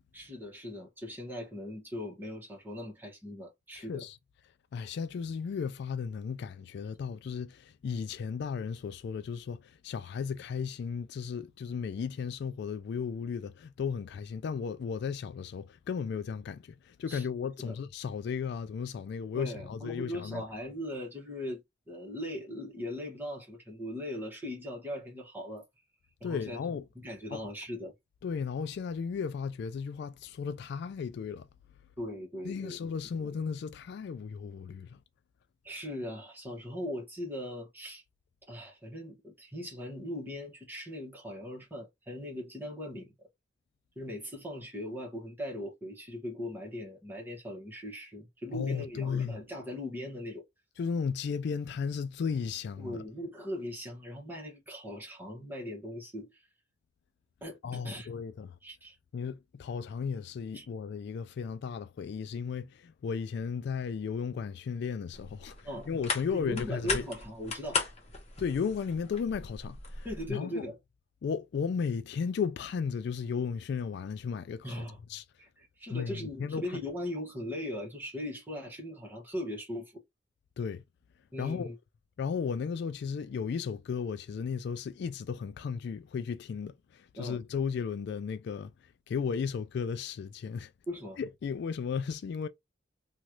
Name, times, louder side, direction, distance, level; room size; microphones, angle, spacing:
voice 1, 0.1-4.0 17.1-17.2 17.6-17.8 19.3-25.6 26.2-26.6 26.9-27.9 32.0-32.8 35.6-38.0 38.5-43.1 44.0-50.4 52.8-56.4 57.4-58.1 58.6-59.0 60.5-60.7 65.6-65.9 66.3-67.8 70.0-70.8 74.6-75.0 75.4-80.0 81.3-81.7 87.2-87.4 90.9-91.2, left 1 dB, 10° right, 1.3 m, -39 dB
voice 2, 3.8-4.2 4.7-20.4 26.2-26.8 27.3-27.4 28.2-31.5 32.4-35.0 48.5-49.4 50.8-53.0 57.6-58.6 59.1-67.1 68.4-70.7 71.2-74.8 75.1-75.2 75.9-76.8 80.6-80.8 81.4-81.7 82.2-88.7 89.1-90.7 91.2-92.5, left 6 dB, 65° left, 0.3 m, -35 dB
sound 1, 65.1-70.3, left 4 dB, 35° left, 1.0 m, -37 dB
3.1 x 2.4 x 2.9 m
head